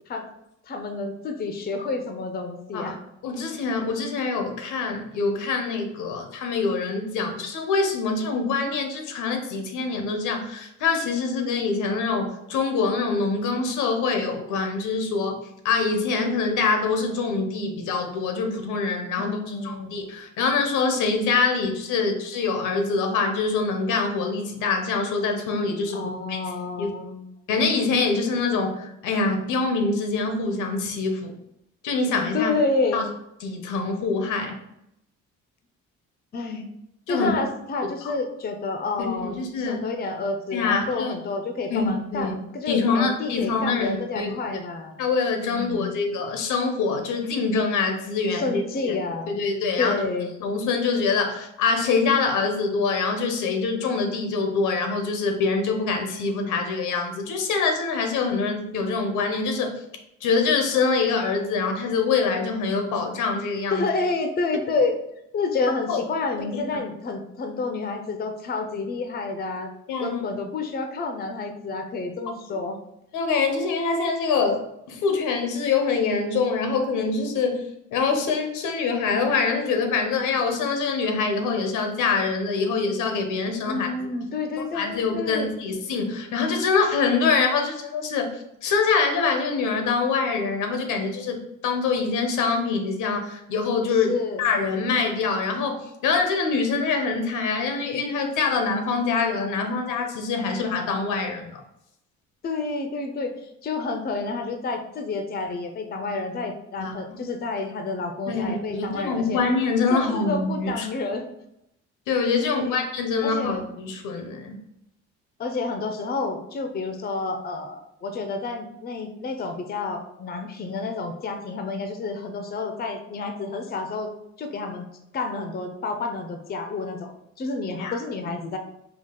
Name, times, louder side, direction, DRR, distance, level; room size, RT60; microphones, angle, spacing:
voice 1, 0.7-3.0 19.2-20.1 25.9-27.2 32.3-33.1 36.3-36.7 37.1-45.0 45.4-45.9 48.3-49.4 49.8-50.3 63.7-65.0 65.3-69.7 70.0-72.8 83.7-85.5 93.9-94.4 102.4-103.3 103.6-109.4 109.9-111.2 112.4-112.8 113.2-113.7 115.4-124.1 124.4-124.9 125.1-128.6, left 3 dB, 30° left, 5 dB, 0.5 m, -29 dB
voice 2, 3.2-15.4 15.6-26.4 26.8-26.9 27.5-31.3 31.8-32.6 32.9-33.0 33.4-34.6 37.1-37.3 38.0-38.1 39.0-39.8 40.5-41.1 41.7-42.3 42.7-44.6 45.0-49.0 49.3-50.0 50.4-59.7 60.2-63.8 65.9-66.0 66.5-66.8 69.9-70.2 73.1-77.6 77.9-84.1 84.7-88.3 88.6-91.4 91.6-94.1 94.4-101.6 106.8-106.9 108.3-110.9 112.1-114.6 127.8-128.0, left 4 dB, 90° left, 4 dB, 0.7 m, -25 dB
3.6 x 2.4 x 3.7 m, 0.80 s
cardioid pair, 90°, 30 cm